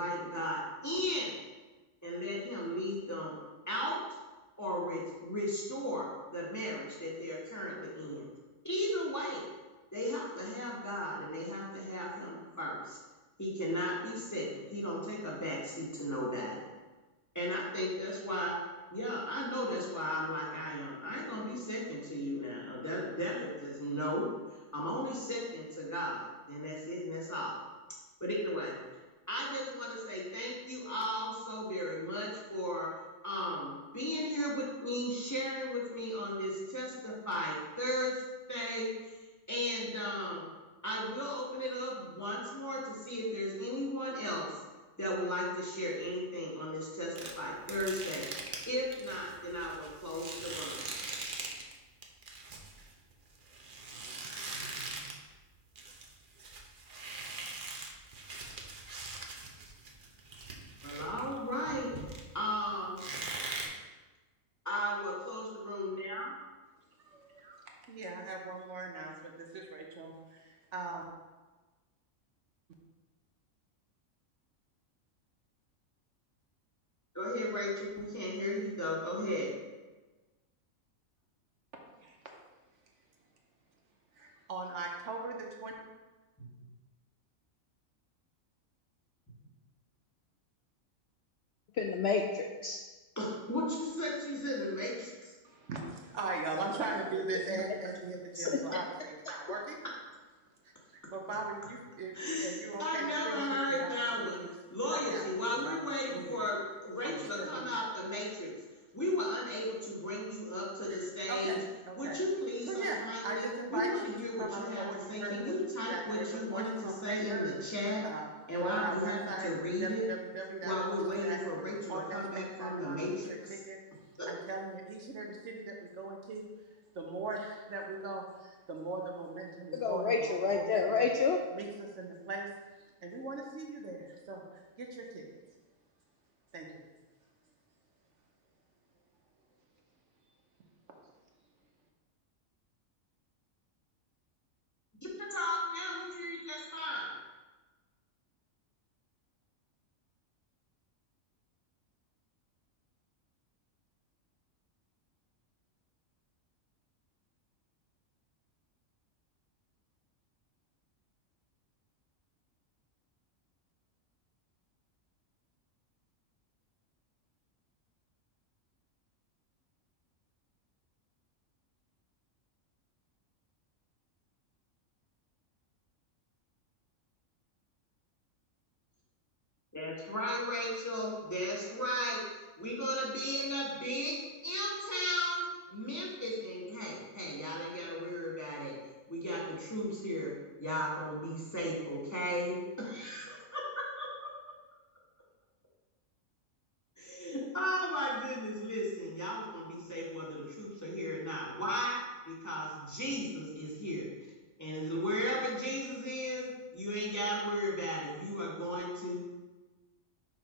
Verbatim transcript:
invited God in and let him lead them out or re restore the marriage that they're currently in. Either way, they have to have God and they have to have him first. He cannot be second. He don't take a backseat to nobody. And I think that's why, yeah, I know that's why I'm like I am. I ain't going to be second to you now. That, that is just no. I'm only second to God. And that's it and that's all. But anyway, I just want to say thank you all so very much for um, being here with me, sharing with me on this Testify Thursday. And um, I will open it up once more to see if there's anyone else that would like to share anything on this Testify Thursday. If not, then I will close the room. All right. Um, I will close the room now. Yeah, I have one more announcement. This is Rachel. Um, Go ahead, Rachel. We can't hear you though. Go ahead. On October the twentieth. In the Matrix. What you said? She's in the Matrix. All right, y'all. I'm trying to do this as we in the gym, so it's not working. But Bobby, you, if, if you okay, I never heard that one. Loyalty. While we're waiting for Rachel to come out the Matrix, we were unable to bring you up to the stage. Okay, okay. Would you please, so, yeah, I just invite you to hear what you have to say. Can you type what you wanted to say in the chat? And while we have to read it, while we're waiting for Rachel to come back from the Matrix. I'm telling you, each and every city that we go into, the more that we go, the more the momentum is going. Rachel right there. Rachel meets us in the place, and we want to see you there. So get your tickets. Thank you. You can talk now. We hear you just fine. That's right, Rachel. That's right. We're going to be in the big M-Town, Memphis. And hey, hey, y'all ain't got to worry about it. We got the troops here. Y'all going to be safe, okay? Oh, my goodness. Listen, y'all going to be safe whether the troops are here or not. Why? Because Jesus is here. And wherever Jesus is, you ain't got to worry about it. You are going to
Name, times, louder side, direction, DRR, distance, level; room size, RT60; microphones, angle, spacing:
voice 1, 0.0-1.3 2.0-3.4 3.7-4.0 4.6-8.3 8.6-9.4 9.9-13.0 13.4-16.6 17.3-18.6 18.9-24.3 24.7-27.6 28.2-28.8 29.3-32.9 33.2-38.2 38.5-39.1 39.5-40.5 40.8-44.6 45.0-48.2 48.7-50.8 54.5-55.1 60.8-61.9 62.3-63.2 64.6-66.3 77.1-79.5 86.4-86.5 93.2-95.3 102.1-104.4 104.7-108.5 108.9-111.5 112.0-118.1 118.5-119.2 119.4-120.1 120.6-123.3 124.2-124.3 145.2-147.1 179.7-182.2 182.6-188.8 189.1-190.3 190.6-194.3 197.0-204.1 204.6-209.2, left 1 dB, 15° left, -4 dB, 1.4 m, -36 dB
sound 1, 47.2-51.8 52.0-55.3 55.5-62.5 63.0-63.7, right 3 dB, 45° right, 0.9 m, -42 dB
voice 2, 67.0-67.6 67.9-71.0 82.0-82.2 84.2-85.7 95.4-99.8 100.9-103.4 103.7-104.3 104.9-105.8 106.1-106.4 107.0-107.6 110.9-111.6 111.9-112.2 112.7-117.5 118.0-118.3 118.6-119.5 119.8-121.0 121.2-121.4 121.9-123.8 124.3-126.4 126.9-131.1 131.5-132.5 133.0-134.4 134.8-135.2 136.5-136.8, right 3 dB, 65° right, 1 dB, 1.2 m, -40 dB
voice 3, 91.8-92.8 98.4-98.6 129.7-131.4, left 5 dB, 65° left, 2 dB, 0.7 m, -30 dB
5.7 x 4.4 x 5.2 m, 1.2 s
omnidirectional pair, 1.4 m